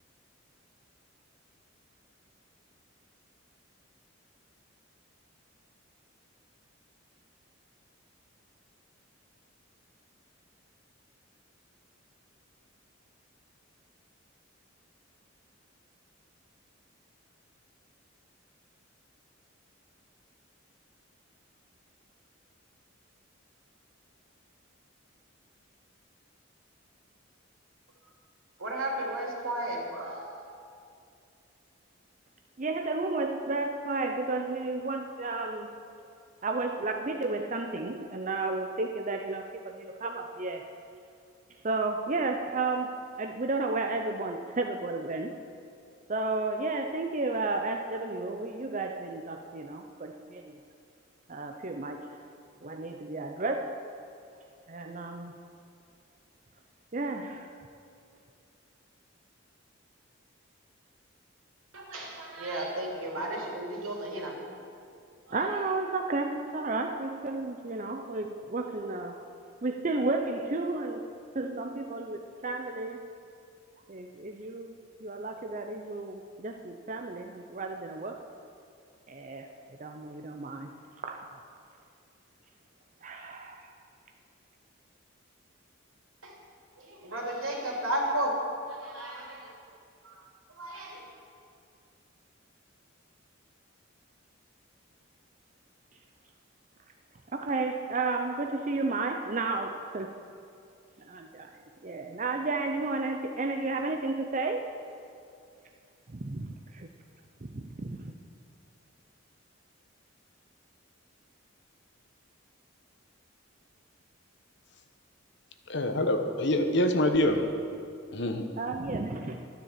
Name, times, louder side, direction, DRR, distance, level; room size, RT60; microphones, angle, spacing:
voice 1, 28.6-30.4 61.7-64.3 65.3-65.8 86.2-86.4 86.8-89.5 90.0-90.2 90.6-91.0, right 1 dB, 85° right, -1 dB, 3.1 m, -34 dB
voice 2, 32.6-35.7 36.4-39.4 40.0-40.6 41.6-45.3 46.1-50.4 51.3-52.0 52.6-53.9 54.7-55.3 56.9-57.4 65.3-69.1 69.6-72.2 72.4-73.0 73.9-78.2 79.1-79.4 79.8-80.7 81.0-81.3 83.0-83.6 97.3-100.1 101.1-101.5 101.8-104.7 106.2-106.5 107.8-108.0 118.6-119.4, right 3 dB, 40° right, 4 dB, 0.6 m, -32 dB
voice 3, 115.7-117.4 118.1-118.5, left 1 dB, 55° left, 5 dB, 1.2 m, -25 dB
13.0 x 9.9 x 7.4 m, 2.5 s
head